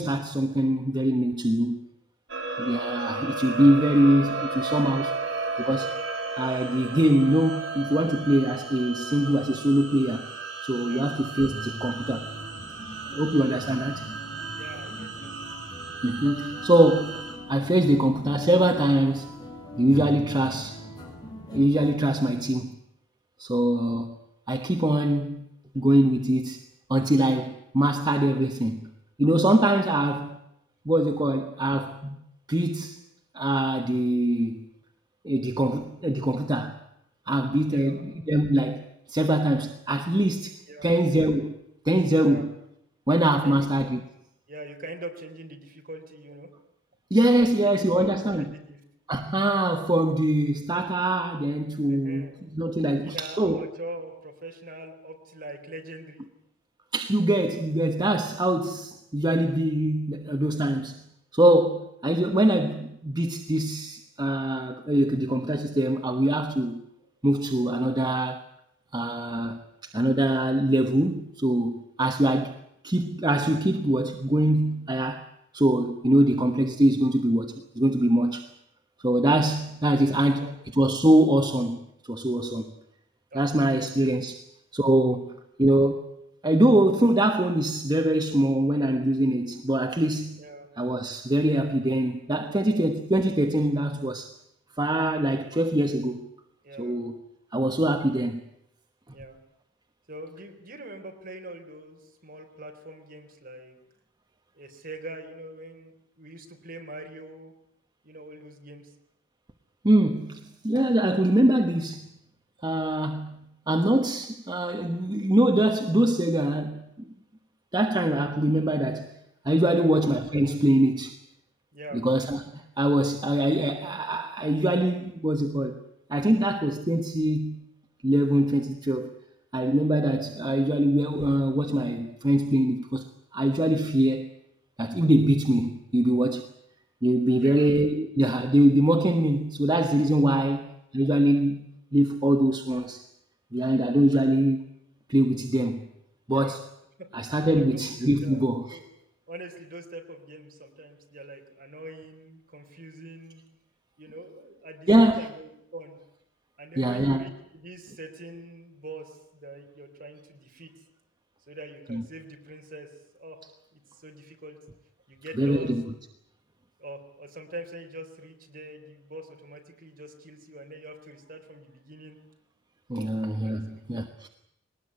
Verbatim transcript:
start something very new to you, yeah, it will be very, it will somehow, because uh, the game, you know, if you want to play as a single, as a solo player, so you have to face the computer. Hope you understand that. Yeah, I get you. Mhm. So I faced the computer several times. They usually trash, they usually trash my team. So I keep on going with it until I mastered everything. You know, sometimes I've, what's it called? I've beat uh, the eh, the, com- eh, the computer. I've beaten them like several times, at least Yeah. ten zero, ten Yeah. zero. When I've And you, mastered it. yeah, you can end up changing the difficulty, you know, Yes, yes, you to understand. competitive. uh From the starter then Uh-huh. to something like Beginner, so. amateur, professional, up to like legendary. You get, you get. That's how it's usually be uh, those times. So I when I beat this uh uh, the computer system, I will have to move to another uh another level. So as we are keep as we keep what going higher, so you know the complexity is going to be what is going to be much. So that's that's it, and it was so awesome. It was so awesome. That's That's my nice. experience. So, you know, I do think that phone is very, very small when I'm using it, but at least Yeah. I was very happy then. That twenty twenty, twenty thirteen, that was far like twelve years ago. Yeah. So I was so happy then. Yeah. So do, do you remember playing all those small platform games like a Sega, you know, when we used to play Mario, you know, all those games? Hmm. Yeah, I can remember this. Uh, I'm not, uh, you know, that those Sega, that time I can remember that I usually watch my friends playing it. Yeah. Because I was I I I I I usually what's it called? I think that was twenty eleven, twenty twelve. I remember that I usually well, uh, watch my friends playing it because I usually fear that if they beat me, they'll be what? They'll be Yeah. very, yeah, they will be mocking me. So that's the reason why I usually leave all those ones behind. I don't usually play with them. But Yeah. I started with real Yeah. football. So honestly, those type of games sometimes they're like annoying, confusing, you know, at the same time Yeah, they're fun. And then yeah, when you yeah. reach this certain boss that you're trying to defeat so that you can Mm. save the princess, oh, it's so difficult. You get Very, very lost. difficult. Or, or sometimes when you just reach there, the boss automatically just kills you and then you have to restart from the beginning. Yeah, yeah, Honestly. yeah.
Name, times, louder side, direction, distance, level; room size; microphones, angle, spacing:
voice 1, 0.0-1.8 2.6-5.2 5.6-5.9 6.4-10.3 10.6-12.3 13.1-14.1 16.0-19.3 19.8-20.8 21.5-22.8 23.4-24.2 24.5-25.5 25.7-26.6 26.9-28.8 29.2-30.4 30.8-33.0 33.3-34.6 35.2-36.8 37.3-41.6 41.8-42.5 43.1-44.0 47.1-48.4 49.1-53.7 56.9-61.0 61.3-66.8 67.2-68.4 68.9-72.6 72.8-75.3 75.5-78.5 79.0-82.7 83.3-84.4 84.7-86.1 86.4-90.4 90.8-94.3 94.8-96.3 96.8-97.2 97.5-98.4 109.8-112.1 112.6-113.4 113.7-117.1 117.7-119.1 119.4-121.2 122.0-125.8 126.1-127.6 128.0-129.1 129.5-133.1 133.3-134.3 134.8-136.5 137.0-140.7 140.9-143.0 143.5-144.6 145.1-145.9 146.3-146.6 147.1-148.8 154.9-155.3 156.8-157.3 161.9-162.0 165.4-165.8 172.9-174.3, right 1 dB, 20° right, 1.2 m, -23 dB
sound 1, 2.3-17.3, right 4 dB, 65° right, 7.5 m, -34 dB
sound 2, 11.4-21.9, equal, 20° left, 5.6 m, -40 dB
voice 2, 14.5-15.3 37.7-38.0 40.7-40.9 42.2-42.4 43.3-43.7 44.5-46.5 47.3-47.7 48.0-48.8 51.8-52.3 52.8-56.3 80.4-80.5 83.3-83.5 85.1-85.3 90.4-90.7 92.7-92.9 96.6-97.1 99.1-99.4 100.1-103.8 104.5-107.5 108.0-108.9 119.7-119.9 121.7-122.0 137.3-137.7 140.4-140.5 146.3-146.6 147.0-147.1 147.5-147.9 148.2-148.9 149.3-153.4 154.0-156.0 156.6-160.8 161.5-163.4 163.7-164.6 165.1-165.7 166.8-172.2 172.9-173.1 173.4-173.9, right 1 dB, 45° right, 4.0 m, -42 dB
21.5 x 19.5 x 9.8 m
head